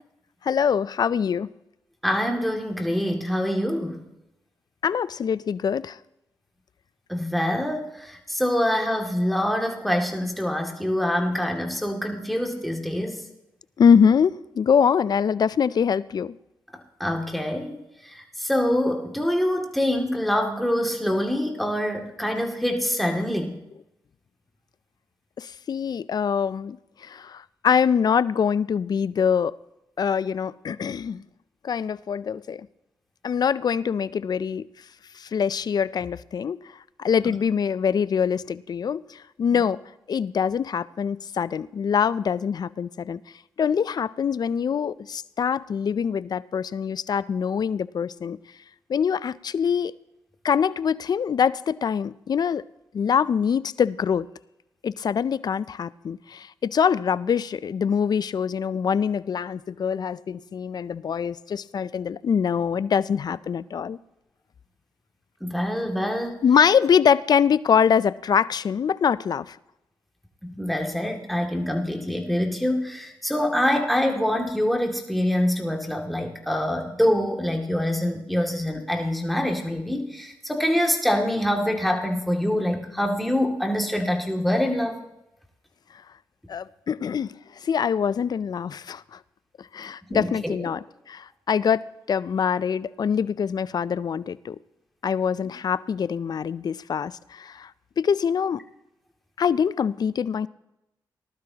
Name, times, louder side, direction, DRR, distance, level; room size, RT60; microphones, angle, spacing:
voice 1, 0.4-1.5 4.8-6.0 13.8-16.3 25.4-29.5 30.0-31.2 31.6-32.7 33.2-34.7 35.2-36.7 37.0-39.8 40.1-43.2 43.6-48.4 48.9-49.9 50.4-52.6 52.9-54.3 54.8-64.0 66.4-69.6 86.5-89.2 89.6-94.6 95.0-97.7 98.0-98.6 99.4-100.5, left 7 dB, 55° left, 18 dB, 0.4 m, -24 dB
voice 2, 2.0-4.0 7.1-13.2 17.0-17.8 18.0-23.6 65.4-66.4 70.4-85.0 90.1-90.7 95.4-95.5, left 1 dB, ahead, 1 dB, 2.3 m, -25 dB
19.0 x 12.0 x 2.9 m, 0.89 s
cardioid pair, 65°, 8 cm